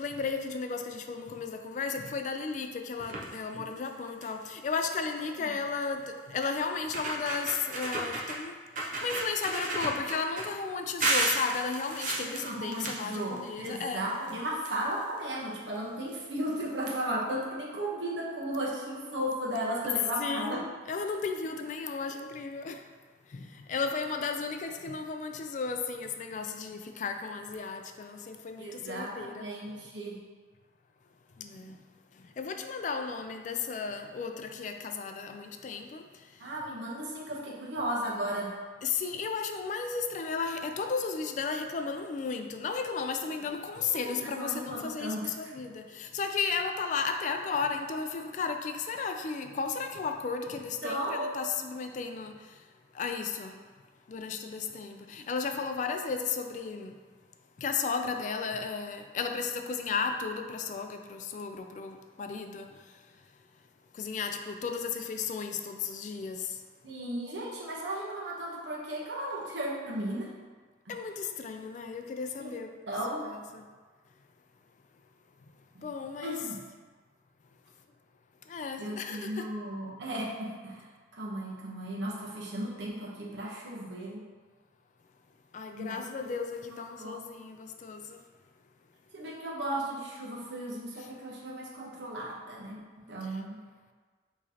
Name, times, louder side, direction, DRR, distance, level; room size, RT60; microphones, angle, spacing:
voice 1, 0.0-14.0 20.2-22.9 23.3-29.5 31.4-31.8 32.1-36.5 38.8-52.6 52.9-53.6 54.1-57.0 57.6-63.0 63.9-66.6 70.9-72.7 73.5-73.7 75.8-76.4 78.5-79.5 85.5-88.2, left 5 dB, 45° left, 5 dB, 0.3 m, -34 dB
sound 1, 3.0-3.4 3.9-4.0 4.2-4.5 5.7-5.8 6.4-6.5 6.8-8.4 8.8-10.4 11.0-13.8 14.1-15.2 16.1-16.2 16.5-16.6 16.8-16.9, right 2 dB, 45° right, 0.7 m, -32 dB
voice 2, 12.2-20.6 28.6-30.2 31.6-31.7 36.4-38.5 43.8-45.5 50.4-50.5 50.8-51.4 66.8-70.3 70.9-71.0 72.4-72.6 72.9-73.3 75.7-75.9 76.2-76.6 78.8-84.2 85.7-86.3 86.7-87.3 89.1-92.8 93.1-93.6, right 1 dB, 80° right, -3 dB, 1.0 m, -35 dB
6.1 x 3.1 x 2.8 m, 1.5 s
head